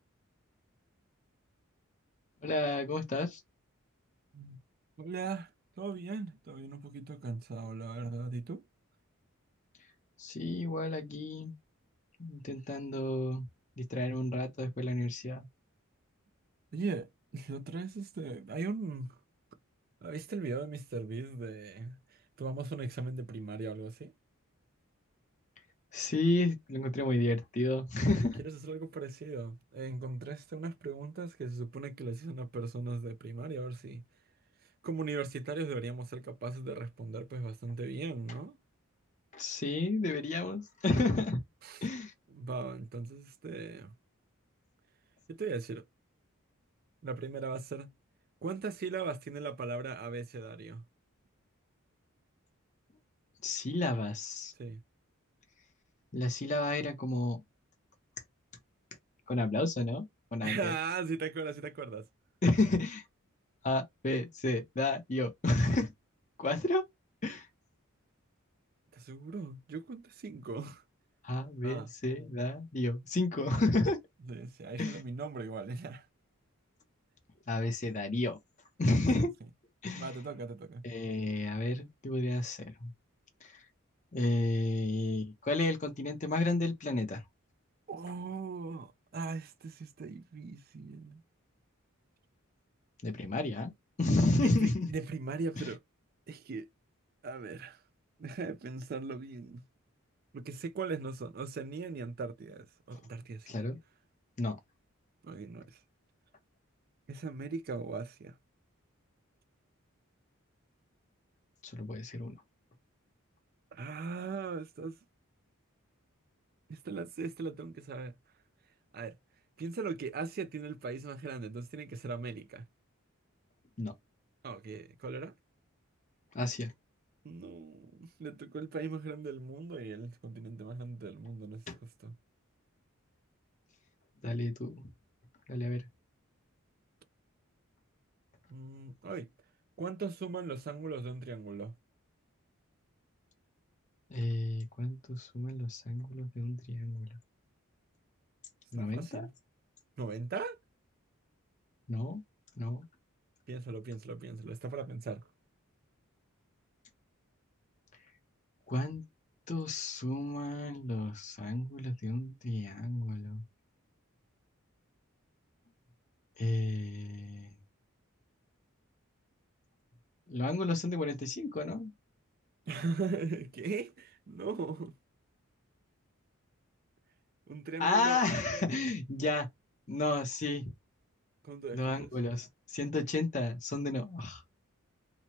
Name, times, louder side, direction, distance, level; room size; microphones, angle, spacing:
voice 1, 2.4-3.4 10.2-11.6 12.2-13.5 13.8-15.4 25.9-28.4 39.3-41.4 41.8-42.1 53.4-54.5 56.1-57.4 59.3-60.7 62.4-63.0 63.6-65.9 66.4-66.8 67.2-67.5 71.2-74.0 74.8-75.0 77.5-78.4 78.8-79.3 79.8-80.1 80.8-82.9 83.4-83.5 84.1-87.2 93.0-93.7 94.0-94.9 95.6-95.7 103.5-103.8 104.4-104.6 111.6-112.3 123.8-123.9 126.3-126.7 131.7-131.8 134.2-134.7 135.5-135.8 144.1-147.1 148.7-149.3 151.9-152.2 152.6-152.8 158.7-159.0 159.5-163.4 166.4-167.5 170.3-171.9 177.8-179.5 179.9-180.6 181.7-184.4, left 2 dB, 35° left, 0.6 m, -32 dB
voice 2, 5.0-5.5 5.8-8.6 16.7-19.2 20.0-22.0 22.4-24.1 28.4-34.0 34.8-38.6 41.6-41.8 42.3-43.9 45.3-45.8 47.0-47.9 48.4-50.8 54.6-54.8 60.4-62.1 68.9-70.8 71.6-71.9 74.3-76.1 79.9-80.8 87.9-91.2 94.4-95.8 96.3-96.7 97.2-97.8 98.2-99.6 100.3-103.6 105.2-105.8 107.1-108.4 113.7-115.0 116.7-118.1 118.9-119.2 119.6-122.6 124.4-125.3 127.2-132.1 138.5-139.3 139.8-141.7 148.7-149.3 150.0-150.6 153.5-155.2 172.7-174.9 177.5-178.2 181.4-182.1, right 4 dB, 45° right, 0.3 m, -39 dB
2.9 x 2.0 x 2.8 m
head